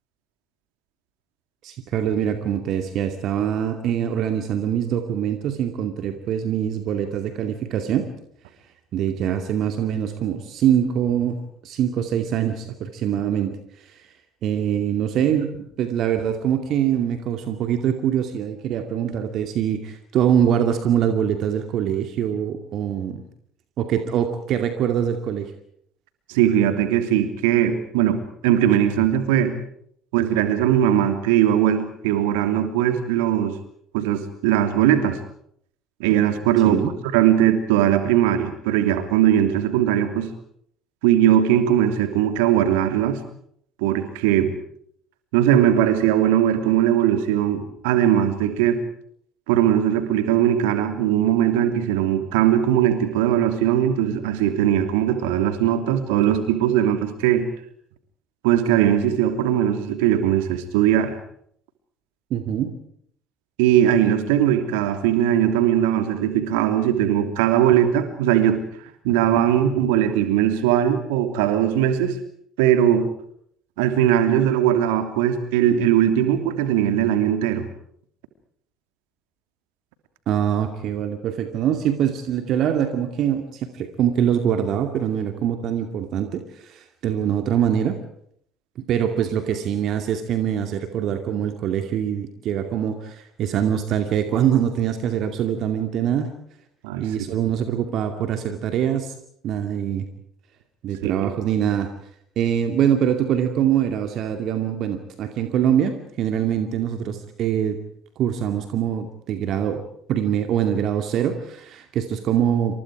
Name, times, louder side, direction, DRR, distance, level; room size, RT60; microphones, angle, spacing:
voice 1, 1.6-8.1 8.9-11.4 11.6-14.1 14.4-23.2 23.8-25.5 36.6-36.9 62.3-62.7 80.3-88.0 88.8-96.3 97.0-99.1 99.4-100.0 100.8-101.9 102.4-107.8 108.2-109.8 110.1-112.8, right 9 dB, 55° right, 6 dB, 2.4 m, -23 dB
voice 2, 26.3-29.5 30.1-33.5 33.9-35.2 36.0-40.3 41.0-43.2 43.8-44.5 45.3-48.8 49.5-57.5 58.4-61.2 63.6-68.6 69.0-72.2 72.6-73.1 73.8-77.6 96.8-97.1 101.0-101.1, right 10 dB, 70° right, 8 dB, 3.0 m, -20 dB
29.0 x 26.5 x 4.9 m, 0.65 s
figure-of-eight pair, 55°, 0 cm